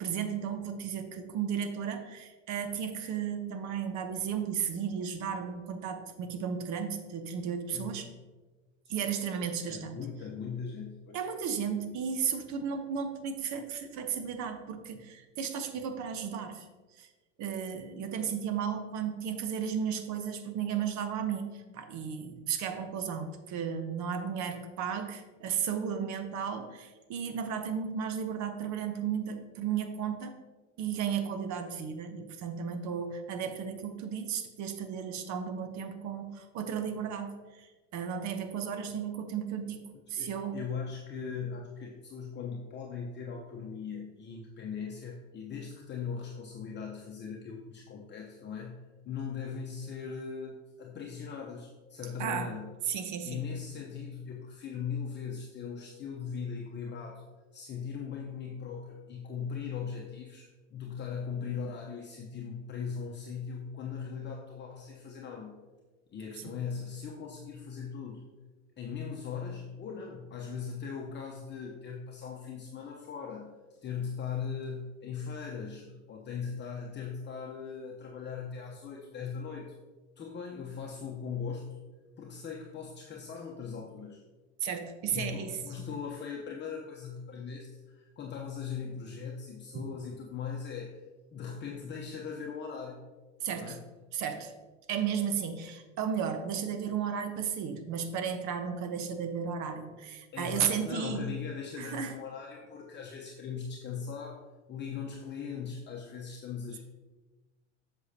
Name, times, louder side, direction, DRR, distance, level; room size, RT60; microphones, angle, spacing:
voice 1, 0.0-8.1 8.9-10.0 11.1-16.7 16.9-17.1 17.4-30.4 30.8-40.6 52.2-52.5 52.9-53.4 66.4-66.5 84.6-85.6 89.7-89.8 93.4-93.8 94.1-94.5 94.9-101.3 101.8-102.2, right 7 dB, 45° right, 8 dB, 1.0 m, -34 dB
voice 2, 7.7-8.0 8.9-9.0 9.6-11.2 39.9-52.7 53.2-57.2 57.5-65.5 66.1-68.2 68.8-79.7 80.2-81.6 82.2-84.2 85.1-91.0 91.3-93.1 93.5-93.8 100.3-104.4 104.7-106.8, left 6 dB, 30° left, 0 dB, 0.9 m, -39 dB
7.7 x 6.5 x 2.8 m, 1.3 s
hypercardioid pair, 85°, 38 cm